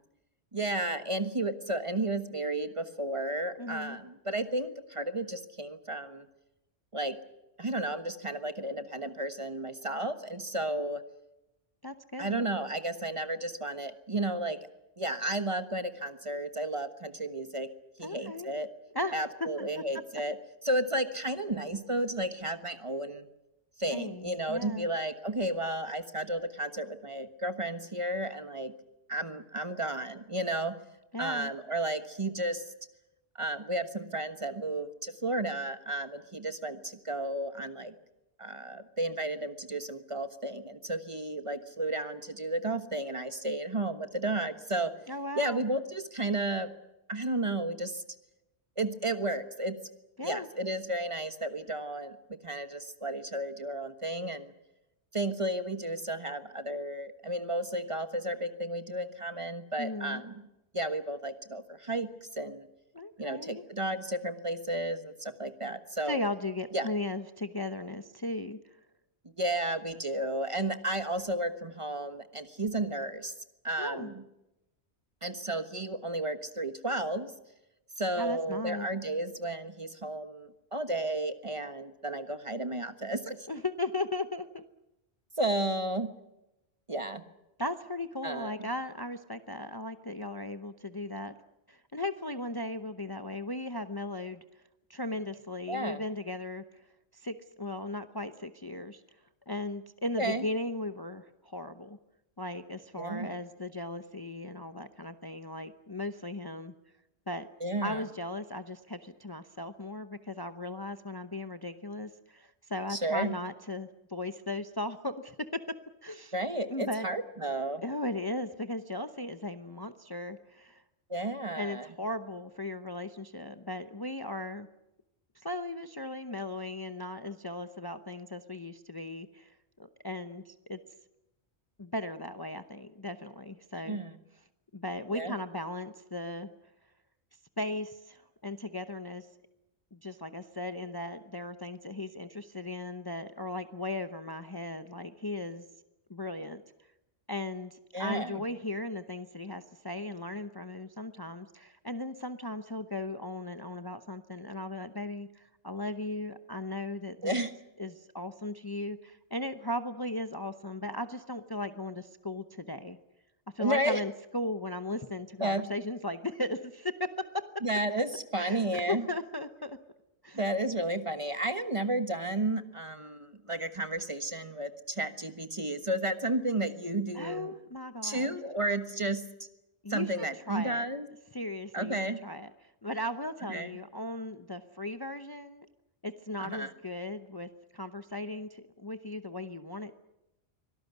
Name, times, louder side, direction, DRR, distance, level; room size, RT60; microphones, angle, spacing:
voice 1, 0.5-6.3 6.9-7.2 7.6-11.0 12.2-14.6 15.0-17.7 18.0-18.7 19.1-20.4 20.6-23.3 23.8-28.7 29.1-30.8 31.2-32.6 33.4-37.9 38.4-44.9 45.3-46.7 47.1-48.0 48.8-49.8 50.2-54.5 55.1-60.4 60.7-62.7 63.2-66.2 66.7-66.9 69.4-73.3 73.6-74.2 75.2-77.3 78.0-83.5 85.4-86.1 86.9-87.2 88.2-88.7 95.7-96.0 100.2-100.5 103.0-103.4 107.6-108.0 112.9-113.3 116.3-117.8 121.1-121.9 133.9-134.1 135.1-135.4 147.9-148.4 157.2-157.5 163.6-164.0 165.4-165.7 167.6-169.1 170.3-177.5 178.0-179.3 179.9-181.1 181.7-182.2 183.5-183.7 186.4-186.7, right 1 dB, 30° right, 9 dB, 1.4 m, -33 dB
voice 2, 3.6-4.0 11.8-12.4 18.0-18.5 18.9-19.5 19.8-19.9 23.9-24.9 31.1-31.5 45.1-45.6 50.2-50.5 59.8-60.2 62.9-63.6 66.1-68.6 73.8-74.1 78.2-78.9 83.5-84.6 87.6-91.3 91.7-94.4 94.9-96.6 97.1-99.0 99.5-102.0 102.4-106.7 107.3-107.5 107.8-115.5 116.0-116.3 116.7-117.1 117.8-120.8 121.5-124.7 125.4-130.8 131.8-134.0 134.7-136.5 137.6-139.3 139.9-145.6 146.1-146.6 147.3-157.4 157.8-163.0 163.5-167.1 167.3-167.4 168.4-169.8 170.2-170.4 177.1-178.4 179.8-180.8 181.3-182.5 182.8-185.7 186.0-189.9, left 2 dB, 25° left, 9 dB, 0.8 m, -37 dB
24.5 x 18.0 x 9.4 m, 0.93 s
omnidirectional pair, 1.1 m